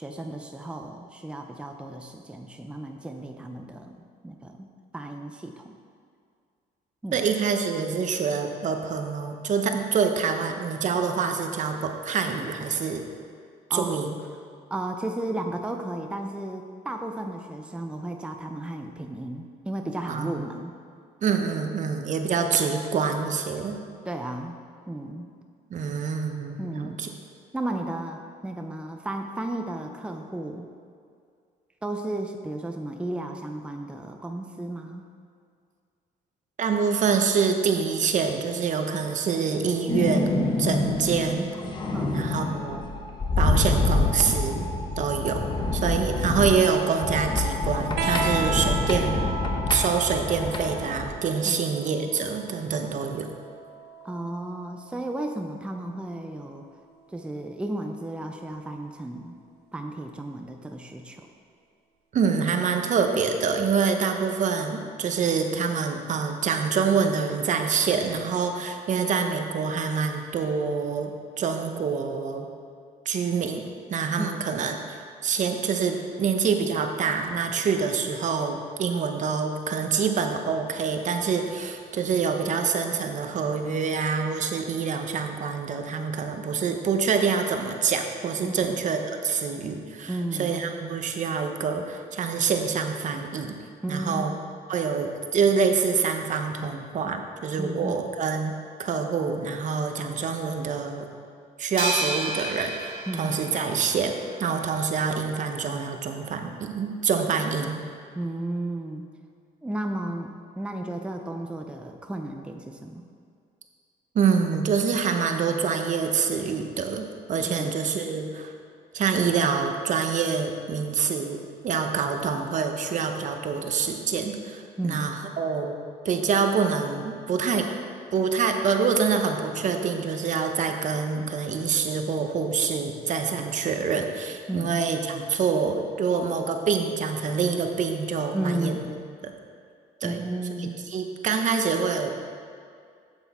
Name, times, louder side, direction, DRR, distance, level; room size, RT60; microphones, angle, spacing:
voice 1, 0.0-4.7 4.9-5.8 7.0-7.2 13.7-14.0 14.7-20.7 24.1-24.6 24.9-25.3 26.6-27.0 27.5-30.7 31.8-35.0 41.9-42.3 51.4-51.6 54.0-56.6 57.1-59.4 59.7-61.3 74.2-74.3 88.4-88.6 90.1-90.5 93.8-94.4 97.6-97.9 103.1-103.3 108.1-109.1 109.6-113.0 117.4-117.7 124.8-125.0 134.5-134.9 138.3-139.0 140.0-140.8, right 1 dB, 5° right, 4 dB, 0.6 m, -33 dB
voice 2, 7.1-13.0 13.7-14.2 20.1-20.4 21.2-23.8 25.7-27.1 36.6-40.3 40.6-41.5 42.1-42.8 43.4-44.7 45.0-45.4 45.7-49.2 49.7-53.3 62.1-71.1 71.4-72.5 73.0-73.6 73.9-93.6 93.9-94.3 94.7-98.5 98.8-101.1 101.6-104.1 104.4-107.8 114.1-118.5 118.9-121.4 121.6-125.7 126.0-127.7 128.1-138.8 139.2-139.3 140.0-140.2 140.6-142.1, right 6 dB, 45° right, 5 dB, 0.9 m, -26 dB
sound 1, 39.9-51.1, left 2 dB, 25° left, 0.9 m, -27 dB
sound 2, 48.0-55.0 56.4-57.2 58.5-58.6, right 5 dB, 75° right, 0.8 m, -36 dB
sound 3, 101.8-104.3, right 2 dB, 30° right, 2.3 m, -31 dB
8.2 x 7.8 x 4.3 m, 2.2 s
cardioid pair, 110°, 17 cm